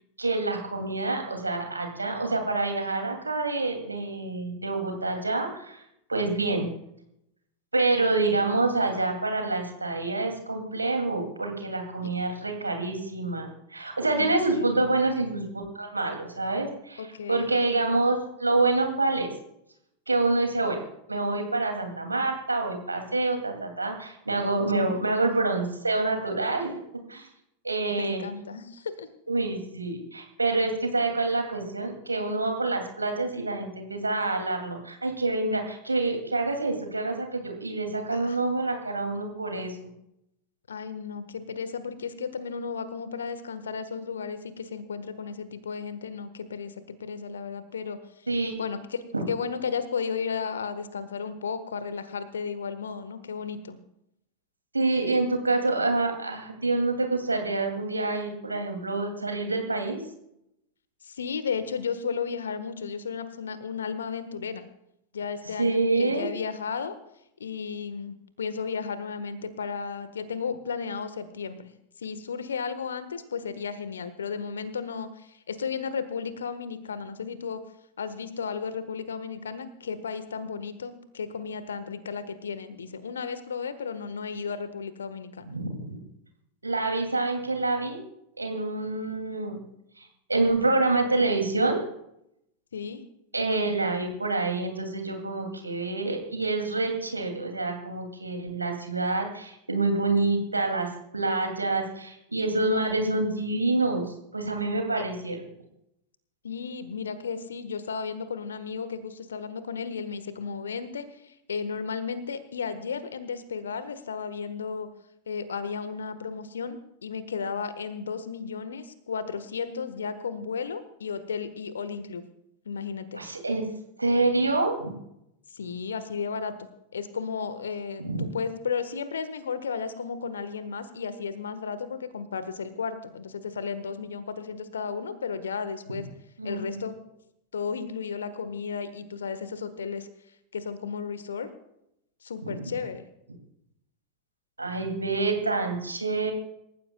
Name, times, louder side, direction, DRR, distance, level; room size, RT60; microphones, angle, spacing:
voice 1, 0.2-5.8 6.1-6.7 7.7-19.3 20.1-20.8 21.1-26.8 27.1-27.3 27.6-28.2 29.3-39.9 48.3-48.5 49.1-49.2 54.7-60.0 65.6-66.2 85.4-86.0 86.6-88.0 88.4-89.6 90.0-91.8 93.3-104.0 104.3-105.4 123.1-123.7 124.0-124.9 128.0-128.3 136.4-136.8 142.5-142.7 144.6-146.3, right 2 dB, 80° right, 4 dB, 2.7 m, -27 dB
voice 2, 14.2-14.8 17.0-17.5 24.7-25.0 27.9-29.1 38.1-38.4 40.7-48.0 48.6-53.8 61.0-64.7 65.1-67.0 67.4-71.7 72.0-77.6 78.0-85.5 92.7-93.0 106.4-114.9 115.3-122.2 122.6-123.2 125.5-126.7 126.9-136.1 136.4-137.0 137.5-140.1 140.5-141.5 142.2-143.1, left 6 dB, 70° left, 12 dB, 1.4 m, -34 dB
27.0 x 14.5 x 2.4 m, 0.79 s
figure-of-eight pair, 90°, 0 cm